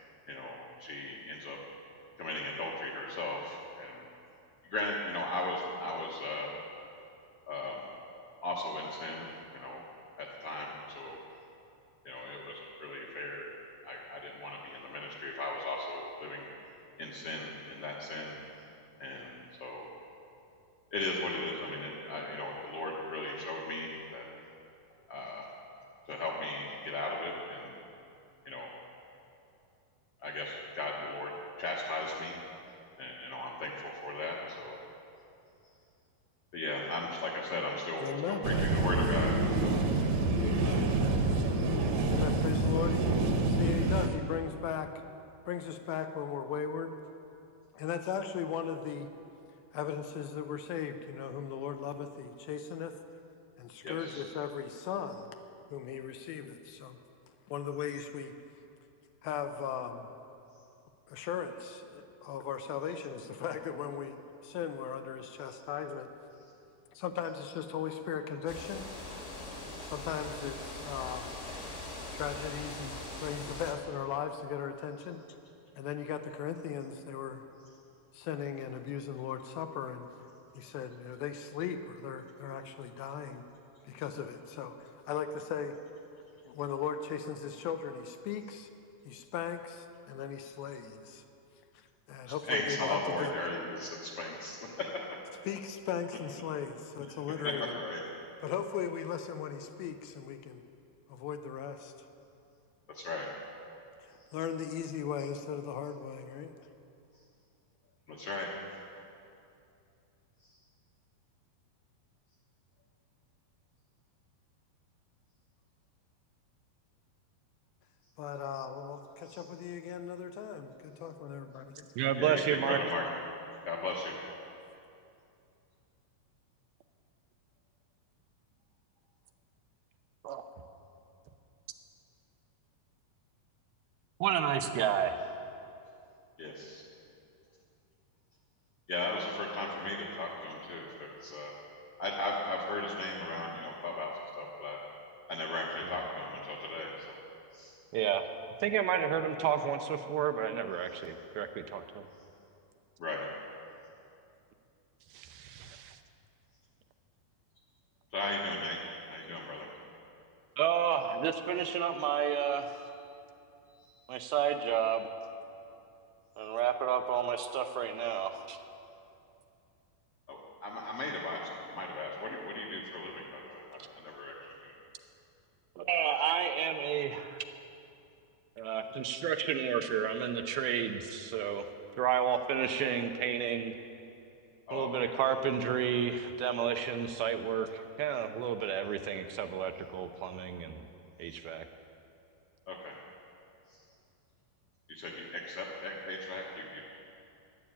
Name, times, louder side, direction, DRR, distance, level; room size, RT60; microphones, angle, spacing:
voice 1, 0.3-1.6 2.2-4.0 4.6-6.5 7.5-7.9 8.4-9.3 9.5-9.8 10.2-11.2 12.0-13.4 13.8-16.5 17.0-18.4 19.0-19.9 20.9-24.3 25.1-25.5 26.1-27.8 28.4-28.8 30.2-31.3 31.6-32.3 33.0-34.8 36.5-39.8 53.8-54.2 92.3-95.2 97.1-98.0 102.9-103.3 108.1-108.5 119.2-119.5 122.2-123.0 123.6-124.1 136.4-136.8 138.9-141.5 142.0-144.8 145.3-147.2 147.5-147.8 153.0-153.3 158.1-158.8 159.1-159.7 163.9-164.0 170.3-174.7 184.7-185.1 192.7-192.9 193.7-193.8 194.9-196.8, left 2 dB, 65° left, -2 dB, 1.5 m, -37 dB
voice 2, 38.0-38.4 38.7-38.8 40.3-40.9 42.1-44.9 45.5-47.0 47.7-49.1 49.7-53.0 53.6-55.4 55.7-57.0 57.5-58.4 59.2-60.1 61.1-66.1 66.9-68.9 69.8-71.4 72.1-75.2 75.8-77.5 78.1-80.1 80.5-83.4 83.8-85.8 86.5-88.7 89.1-91.2 91.7-91.8 92.1-93.3 95.5-97.8 98.4-100.6 101.1-101.9 104.0-106.5 118.2-121.9, left 8 dB, 85° left, 8 dB, 2.4 m, -38 dB
sound 1, 38.4-44.1, right 2 dB, 60° right, 1.9 m, -28 dB
sound 2, 68.5-73.7, left 1 dB, 40° left, 1.0 m, -42 dB
voice 3, 122.0-122.8 130.2-130.4 134.2-135.2 147.9-148.3 148.6-152.1 155.1-156.0 160.6-162.8 164.1-165.1 166.4-168.6 175.8-177.4 178.6-181.7 182.0-183.7 184.7-190.8 191.2-191.7, right 9 dB, 85° right, 8 dB, 2.5 m, -31 dB
12.0 x 11.0 x 8.6 m, 2.6 s
omnidirectional pair, 4.4 m